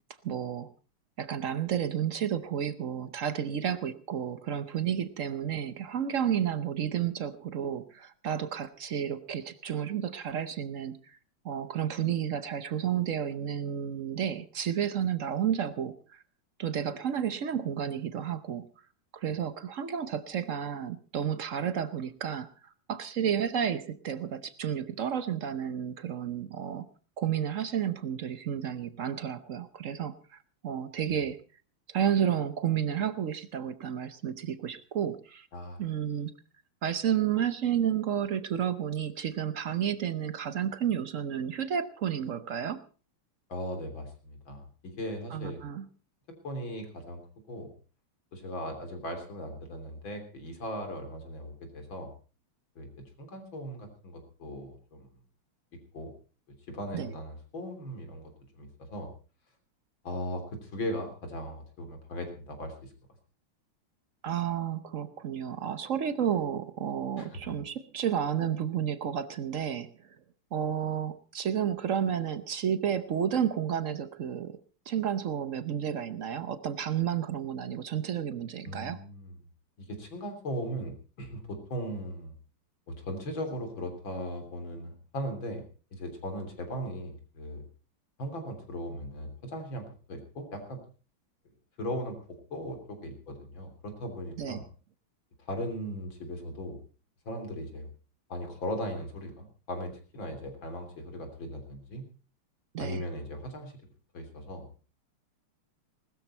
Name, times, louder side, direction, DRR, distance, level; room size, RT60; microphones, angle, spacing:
voice 1, 0.2-0.7 1.2-11.2 11.4-16.2 16.6-18.7 19.1-22.5 22.9-26.9 27.2-31.4 31.9-35.5 35.8-36.3 36.8-42.8 45.3-45.9 56.9-57.1 64.2-69.9 70.5-74.6 74.9-79.0 94.4-94.6 102.7-103.0, right 9 dB, 60° right, 13 dB, 0.8 m, -31 dB
voice 2, 43.5-45.6 46.4-47.2 47.5-47.7 48.3-52.1 52.8-55.1 55.9-56.1 56.7-59.1 60.0-62.9 67.2-67.4 78.6-79.4 79.8-82.3 82.9-85.6 85.9-87.7 88.2-90.8 91.8-92.2 92.5-94.6 95.4-96.8 97.3-97.9 98.3-102.1 102.8-103.7 104.1-104.7, equal, 60° left, 5 dB, 4.1 m, -38 dB
20.0 x 13.0 x 4.3 m, 0.38 s
omnidirectional pair, 2.4 m